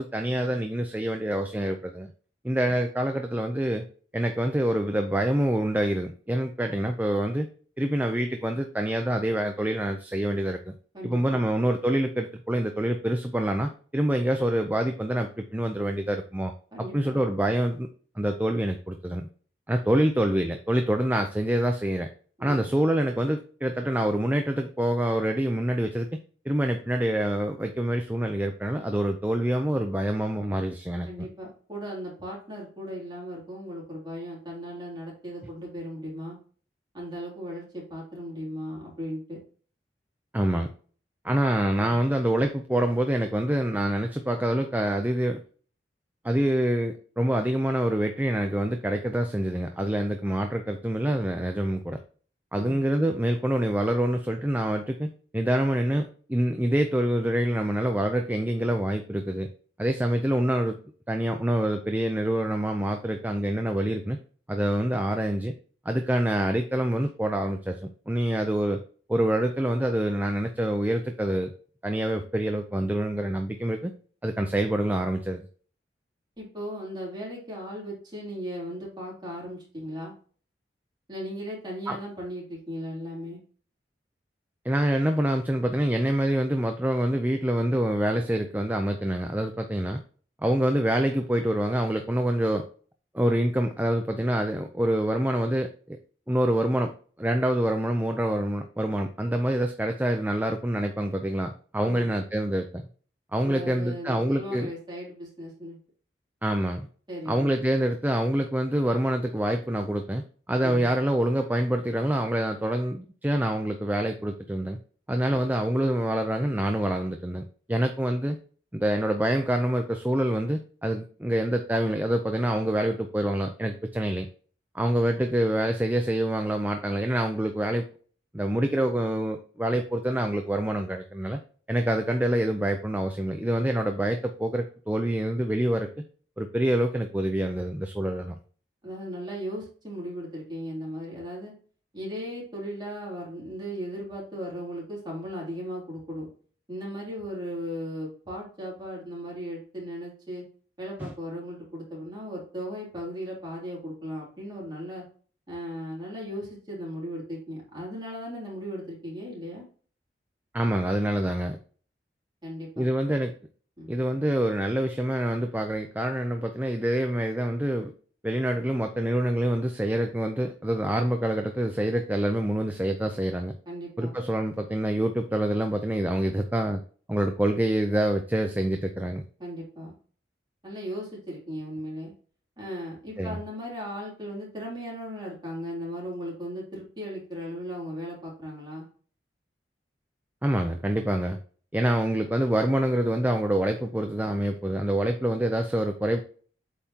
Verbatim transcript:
தனியா தான் நின்னு செய்ய வேண்டிய அவசியம் ஏற்படுதுங்க. இந்த காலகட்டத்தில வந்து எனக்கு வந்து ஒரு வித பயமும் உண்டாகிருது. ஏன்னு கேட்டீங்கன்னா, இப்போ வந்து திருப்பி நான் வீட்டுக்கு வந்து தனியா தான் அதே வே தொழில நான் செய்ய வேண்டியதா இருக்கு. இப்பம்போது நம்ம இன்னொரு தொழிலுக்கு எடுத்துட்டு போல இந்த தொழில பெருசு பண்ணலான்னா, திரும்ப எங்கேயாச்சும் ஒரு பாதிப்பு வந்தா நான் இப்படி பின் வந்துர வேண்டியதா இருக்குமோ? அப்படின்னு கண்டிப்பா. சொல்லிட்டு ஒரு பயம் வந்து அந்த தோல்வி எனக்கு குடுத்ததுங்க. ஆனா தொழில் தோல்வி இல்ல. தொழில் தொடர்ந்து நான் செஞ்சே தான் செய்றேன். ஆனா அந்த ம். சூழல் எனக்கு வந்து கிட்டத்தட்ட நான் ஒரு முன்னேற்றத்துக்கு போக ஒரு அடி முன்னாடி வச்சதுக்கு, திரும்ப என்னை பின்னாடி அ வைக்கிற மாரி சூழ்நிலை ஏற்பட்டனால, அது ஒரு தோல்வியாவும், ஒரு பயமாவும் மாறிருச்சுங்க எனக்கு. கண்டிப்பா. கூட அந்த பார்ட்னர் கூட இல்லாம இருக்கவும் உங்களுக்கு ஒரு பயம். தன்னால நடத்தியத கொண்டு போயிற முடியுமா? அந்த அளவுக்கு வளர்ச்சிய பார்த்துற முடியுமா? அப்படின்ட்டு. ஆமாங்க. ஆனா நான் வந்து அந்த உழைப்பு போடம்போது எனக்கு வந்து நான் நெனச்சு பார்க்காத அளவுக்கு அது இது அது ரொம்ப அதிகமான ஒரு வெற்றி எனக்கு வந்து கிடைக்கத்தான் செஞ்சதுங்க. அதுல எந்த மாற்று கருத்தும் இல்ல. அது நெஜமும் கூட. அதுங்கிறது மேற்கொண்டு நீ வளரணும்னு சொல்லிட்டு நான் பாட்டுக்கு நிதானமா நின்னு, இன் இதே தொழில் துறையில நம்மனால வளர்றதுக்கு எங்கெங்கெல்லாம் வாய்ப்பு இருக்குது. அதே சமயத்தில இன்னொரு தனியா இன்னும் ஒரு பெரிய நிறுவனமா மாத்துறதுக்கு அங்க என்னென்ன வழி இருக்குன்னு, அத வந்து ஆராய்ஞ்சு, அதுக்கான அடித்தளம் வந்து போட ஆரம்பிச்சாச்சு. உன்னி அது ஒரு ஒரு வருடத்தில வந்து அது நான் நெனச்ச உயரத்துக்கு அது தனியாவே பெரிய அளவுக்கு வந்துருங்கிற நம்பிக்கையும் இருக்கு. அதுக்கான செயல்பாடுகளும் ஆரம்பிச்சாச்சு. இப்போ அந்த வேலைக்கு ஆள் வச்சு நீங்க வந்து பார்க்க ஆரம்பிச்சுட்டீங்களா? இல்ல நீங்களே தனியா தான் பண்ணிட்டு இருக்கீங்களா எல்லாமே? நான் என்ன பண்ண ஆரம்பிச்சேன்னு பார்த்தீங்கன்னா, என்னைய மாரி வந்து மற்றவங்க வந்து வீட்ல வந்து வேலை செய்றதுக்கு வந்து அமர்த்தினாங்க. அதாவது பார்த்தீங்கன்னா, அவங்க வந்து வேலைக்கு போயிட்டு வருவாங்க. அவங்களுக்கு இன்னும் கொஞ்சம் ஒரு இன்கம் அதாவது பார்த்தீங்கன்னா, அது ஒரு வருமானம் வந்து இன்னொரு வருமானம் இரண்டாவது வருமானம், மூன்றாவது வருமானம் வருமானம் அந்த மாரி ஏதாச்சும் கிடைச்சா இது நல்லாருக்கும்னு நினைப்பாங்க பார்த்தீங்களா? ஆமா. அவங்களையும் நான் தேர்ந்தெடுத்தேன். அவங்கள அதாவது தேர்ந்தெடுத்து இந்த அவங்களுக்கு சொல்லுவாங்களே சைடு பிசினஸ்ன்னுட்டு. ஆமா. சரி. அவங்கள தேர்ந்தெடுத்து அவங்களுக்கு வந்து வருமானத்துக்கு வாய்ப்பு நான் குடுத்தேன். அத சரி. யாரெல்லாம் ஒழுங்கா பயன்படுத்திக்கிறாங்களோ, அவங்கள நான் தொடர்ச்சியா நான் அவங்களுக்கு வேலை குடுத்துட்டு இருந்தேன். அதனால வந்து அவங்களும் வளர்றாங்க, நானும் வளர்ந்துட்டு இருந்தேன். எனக்கும் வந்து இந்த என்னோட பயம் காரணமா இருக்க சூழல் வந்து, அது இங்க எந்த தேவையும் இல்லை. அதாவது பார்த்தீங்கன்னா, அவங்க வேலைய விட்டு போயிருவாங்களா? எனக்கு பிரச்சனை இல்லை. அவங்க பாட்டுக்கு வேலை சரியா செய்வாங்களா? மாட்டாங்களா? ஏன்னா அவங்களுக்கு வேலை இந்த முடிக்கிற வ வேலைய பொறுத்து தானே அவங்களுக்கு வருமானம் கிடைக்கிறதுனால, எனக்கு அதுக்கண்டு எல்லாம் எதுவும் பயப்படணும்னு அவசியம் இல்லை. இது வந்து என்னோட பயத்த போக்குறதுக்கு, தோல்வியிலிருந்து வெளிய வரக்கு ஒரு பெரிய அளவுக்கு எனக்கு உதவியா இருந்தது, இந்த சூழலெல்லாம். அதாவது நல்லா யோசிச்சு முடிவெடுத்திருக்கீங்க இந்த மாதிரி. அதாவது இதே தொழிலா வந்து எதிர்பார்த்து வர்றவங்களுக்கு சம்பளம் அதிகமா குடுக்கணும். இந்த மாரி ஒரு பார்ட் ஜாப்பா இந்த மாரி எடுத்து நெனச்சு வேலை பார்க்க வரவங்கள்ட்ட குடுத்தோம்னா, ஒரு தொகை பகுதியில பாதியா குடுக்கலாம் அப்படின்னு ஒரு நல்ல அ நல்லா யோசிச்சு இந்த முடிவு எடுத்திருக்கீங்க. அதனால தானே இந்த முடிவு எடுத்திருக்கீங்க இல்லையா? ஆமாங்க. அதனால தாங்க. கண்டிப்பா. இது வந்து எனக்கு ம். இது வந்து ஒரு நல்ல விஷயமா நான் வந்து பார்க்குறேன். காரணம் என்ன பார்த்தீங்கன்னா, இதே மாரி தான் வந்து வெளிநாடுகளும் மத்த நிறுவனங்களையும் வந்து செய்யறதுக்கு வந்து அதாவது ஆரம்ப காலகட்டத்தில இத செய்றதுக்கு எல்லாருமே முன்வந்து செய்யத்தான் செய்றாங்க. கண்டிப்பா. குறிப்பா சொல்லணும்னு பார்த்தீங்கன்னா, YouTube தளத்திலலாம் பார்த்தீங்கன்னா, இது அவங்க இதத்தான் அவங்களோட கொள்கை இதா வச்சே செஞ்சுட்டு இருக்கிறாங்க. கண்டிப்பா. நல்லா யோசிச்சிருக்கீங்க உண்மையிலே. அ இப்ப சரிங்க. அந்த மாரி ஆட்கள் வந்து திறமையானவர்களா இருக்காங்க. இந்த மாரி உங்களுக்கு வந்து திருப்தி அளிக்கிற அளவுல அவங்க வேலை பார்க்குறாங்களா? ஆமாங்க. கண்டிப்பாங்க. ஏன்னா, அவங்களுக்கு வந்து வருமானங்கிறது வந்து அவங்களோட உழைப்ப பொறுத்து தான் அமையப்போது. அந்த உழைப்பில வந்து ஏதாச்சும் ஒரு குறை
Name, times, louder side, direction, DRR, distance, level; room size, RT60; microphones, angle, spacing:
voice 1, 0.0-2.1 2.4-3.8 4.1-7.5 7.8-10.7 11.0-16.5 16.8-17.9 18.2-19.3 19.7-22.1 22.4-26.1 26.5-31.3 40.3-40.7 41.2-45.4 46.2-52.0 52.5-59.5 59.8-60.8 61.1-64.2 64.5-65.5 65.9-68.8 69.1-71.5 71.8-73.9 74.2-75.4 81.9-82.0 84.6-90.0 90.4-92.6 93.1-96.0 96.3-96.9 97.2-102.8 103.3-104.7 106.4-106.8 107.3-110.2 110.5-114.8 115.1-117.4 117.7-118.4 118.7-124.3 124.7-127.9 128.3-131.4 131.7-135.9 136.4-138.3 151.0-151.1 160.5-161.6 162.8-163.3 163.9-167.9 168.2-173.6 174.0-176.8 177.1-179.3 183.2-183.4 190.4-191.4 191.7-196.2, right 1 dB, 10° right, 5 dB, 0.5 m, -26 dB
voice 2, 10.9-11.5 16.7-17.2 22.4-22.7 31.1-36.4 36.9-39.4 41.8-42.0 52.6-52.8 76.4-80.1 81.1-83.4 101.8-102.1 103.4-105.8 107.1-107.5 110.6-110.9 115.3-115.5 138.8-141.5 141.9-146.3 146.7-150.4 150.8-155.0 155.5-159.7 162.4-162.9 163.8-163.9 173.7-174.2 179.4-179.9 180.6-182.1 182.6-188.9, equal, 25° right, -4 dB, 3.6 m, -37 dB
8.3 x 5.6 x 2.9 m, 0.42 s
head